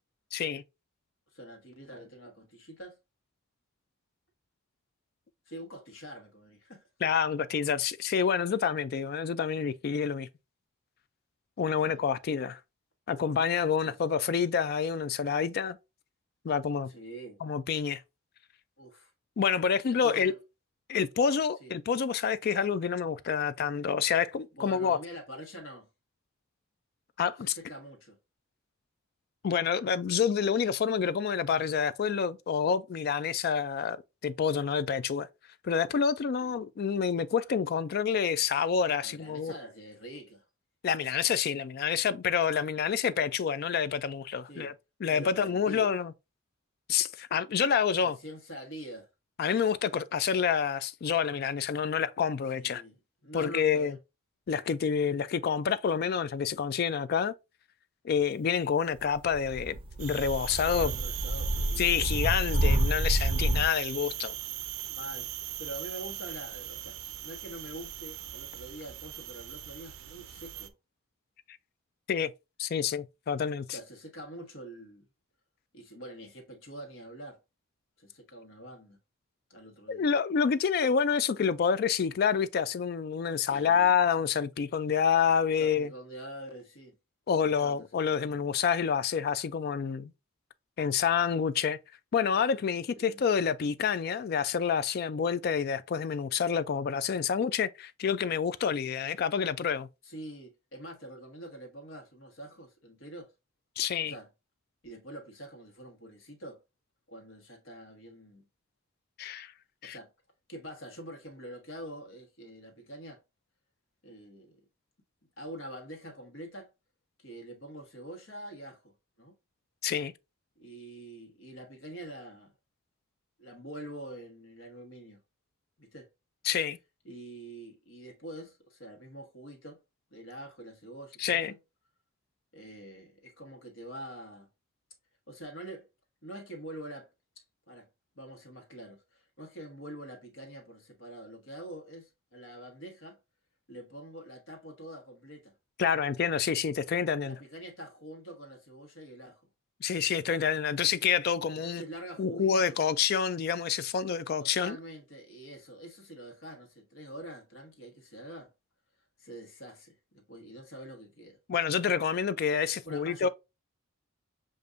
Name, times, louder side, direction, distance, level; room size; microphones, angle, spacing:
voice 1, 0.3-0.6 7.0-10.3 11.6-12.6 13.1-15.8 16.4-16.9 17.4-18.0 19.4-20.3 20.9-25.0 27.2-27.6 29.4-34.0 34.2-35.3 35.6-39.5 40.8-44.7 45.0-46.1 46.9-48.2 49.4-52.8 53.3-54.0 54.5-57.3 58.0-60.9 61.8-64.3 72.1-72.3 72.6-73.8 79.9-85.9 87.3-90.1 90.8-91.8 92.1-99.9 103.8-104.1 109.2-109.5 109.8-110.0 119.8-120.1 126.4-126.8 131.2-131.5 145.8-147.4 149.8-151.8 152.2-154.8 161.5-163.3, left 7 dB, 50° left, 0.3 m, -28 dB
voice 2, 1.3-3.0 5.5-6.8 11.8-12.0 13.8-13.9 16.9-17.4 18.8-19.1 19.9-20.4 21.6-21.7 24.5-25.9 27.4-28.2 36.4-36.6 39.0-40.4 44.5-44.7 45.1-46.0 48.0-49.1 50.3-50.4 52.6-54.0 60.7-61.9 64.9-65.3 65.6-70.7 73.7-75.1 75.7-77.4 78.0-79.0 79.5-80.1 83.5-84.0 85.6-87.0 87.4-88.4 92.9-93.2 100.0-103.3 104.0-104.3 104.8-106.6 107.1-108.5 109.8-110.1 110.5-113.2 114.0-114.6 115.4-116.7 117.2-119.4 120.6-122.5 123.4-125.2 125.8-126.1 127.0-129.8 130.1-131.6 132.5-134.5 135.3-135.9 136.2-137.1 137.4-137.9 138.1-143.2 143.7-145.5 147.3-149.4 151.6-152.8 154.4-158.5 159.2-161.4 162.8-163.3, right 1 dB, 70° left, 1.3 m, -45 dB
sound 1, 59.3-63.7, right 1 dB, 25° right, 0.4 m, -29 dB
sound 2, 60.0-70.7, right 13 dB, 90° right, 0.4 m, -39 dB
6.6 x 2.6 x 2.4 m
head